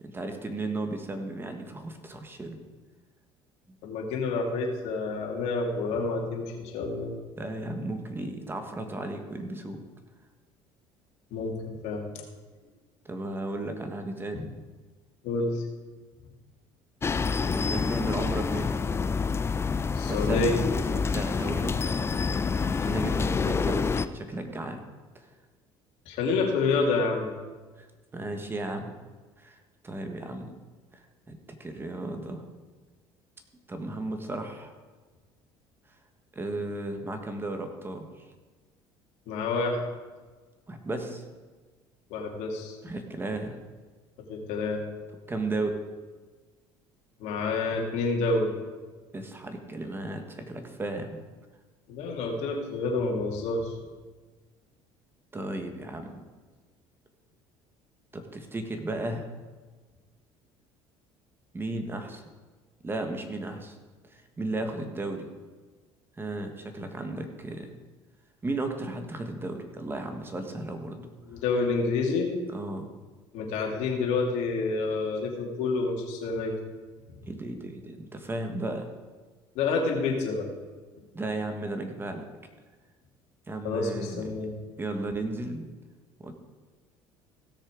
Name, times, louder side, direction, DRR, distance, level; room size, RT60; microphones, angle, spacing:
voice 1, 0.0-2.6 3.7-3.8 7.4-9.8 13.0-14.5 17.5-18.7 20.0-20.6 20.9-21.8 22.8-24.8 25.1-25.3 27.8-27.9 28.1-28.9 29.4-30.5 30.9-31.0 31.3-32.4 33.7-34.7 36.3-38.1 40.7-41.2 42.8-43.6 45.3-45.7 49.1-51.2 55.3-56.2 58.1-59.3 61.5-62.3 62.8-63.8 64.1-65.3 66.2-67.7 68.4-71.0 72.5-72.9 77.2-78.9 81.1-82.3 83.5-84.3 84.8-85.7 86.2-86.3, right 2 dB, 20° right, 6 dB, 1.6 m, -34 dB
voice 2, 3.8-7.1 11.3-12.0 15.2-15.6 19.9-20.6 26.1-27.3 39.3-39.8 42.1-42.8 44.3-44.8 47.2-48.5 51.9-53.7 71.3-72.3 73.3-76.5 79.5-80.5 83.6-84.5, left 3 dB, 75° left, 0 dB, 2.5 m, -28 dB
sound 1, 17.0-24.1, left 5 dB, 20° left, 0.5 m, -27 dB
16.5 x 6.6 x 5.0 m, 1.4 s
cardioid pair, 105°, 11 cm